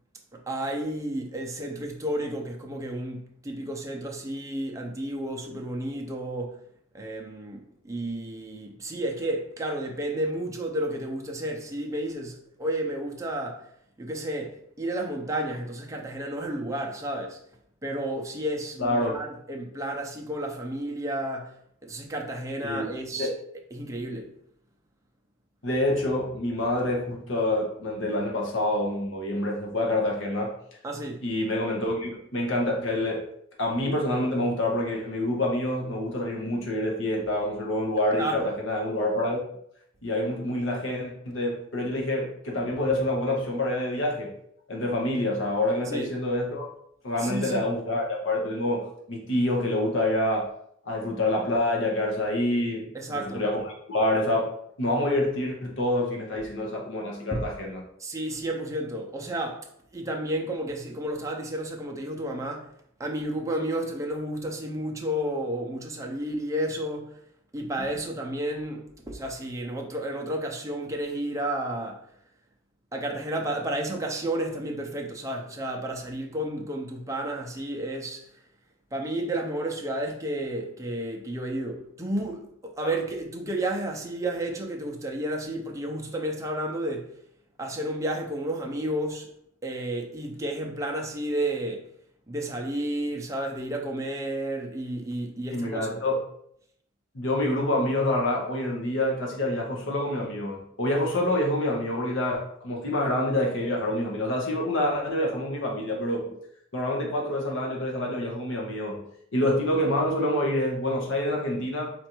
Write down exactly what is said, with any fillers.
Hay el centro histórico, que es como que un típico centro así antiguo, súper bonito. em, y sí, es que, claro, depende mucho de lo que te guste hacer. Si me dices, oye, me gusta, yo qué sé, ir a las montañas, entonces Cartagena no es el lugar, ¿sabes? Pero si es Claro. más en plan así con la familia, entonces Cartagena Sí. es, es increíble. De hecho, mi madre justamente el año pasado, en noviembre, se fue a Cartagena Ah, sí. y me comentó que me encanta, que le- a mí personalmente me gustaba porque en mi grupo de amigos nos gusta salir mucho, ir de fiesta, conocer nuevos lugares y Claro. Cartagena es un lugar para eso. Y hay muy, muy linda gente, pero yo le dije que también podría ser una buena opción para ir de viaje, entre familias. O sea, ahora que me estoy Sí. diciendo esto, Sí, realmente le va a sí. gustar. Y aparte tengo mis tíos que les gusta ir a, a disfrutar la playa, quedarse ahí, Exacto. disfrutar con lugares, o sea, nos vamos a divertir todo lo que me está diciendo esa como así Cartagena. Sí, cien por ciento. O sea, y también como que sí, como lo estabas diciendo, o sea, como te dijo tu mamá, a mi grupo de amigos también nos gusta así mucho, mucho salir y eso. Y para eso también, o sea, si en otro, en otra ocasión quieres ir a, a Cartagena, para, para esa ocasión es también perfecto, ¿sabes? O sea, para salir con, con tus panas así es, para mí, de las mejores ciudades que, que, que yo he ido. Tú, a ver, ¿qué- ¿tú qué viajes así has hecho que te gustarían así? Porque yo justo también estaba hablando de hacer un viaje con unos amigos eh, y que es en plan así de, de salir, ¿sabes? De ir a comer y, y, y esta Mira, cosa. esto, yo mi grupo de amigos, la verdad, hoy en día casi ya viajo solo con mis amigos. O viajo solo o viajo con mis amigos, porque ya, como estoy más grande, ya dejé de viajar con mis amigos. O sea, sí, una vez al año viajamos con mi familia, pero normalmente cuatro veces al año, tres veces al año viajo con mis amigos. Y los destinos que más solemos ir es Buenos Aires, Argentina,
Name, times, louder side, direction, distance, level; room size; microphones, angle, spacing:
voice 1, 0.3-6.6 6.9-13.7 14.0-17.4 17.8-21.5 21.8-23.3 23.7-24.3 30.8-31.2 38.1-38.5 45.9-46.1 47.2-47.7 52.9-53.4 57.3-57.4 58.0-59.7 59.9-62.7 63.0-67.2 67.5-72.0 72.9-78.2 78.9-87.1 87.6-89.3 89.6-91.9 92.3-96.0, right 1 dB, 15° right, 0.6 m, -31 dB
voice 2, 18.8-19.2 22.6-23.3 25.6-30.5 31.2-33.2 33.6-39.4 40.0-44.3 44.7-46.7 47.0-50.5 50.8-54.5 54.8-57.8 95.5-96.2 97.1-106.4 106.7-111.9, left 1 dB, 60° left, 0.9 m, -27 dB
4.3 x 2.5 x 4.4 m
head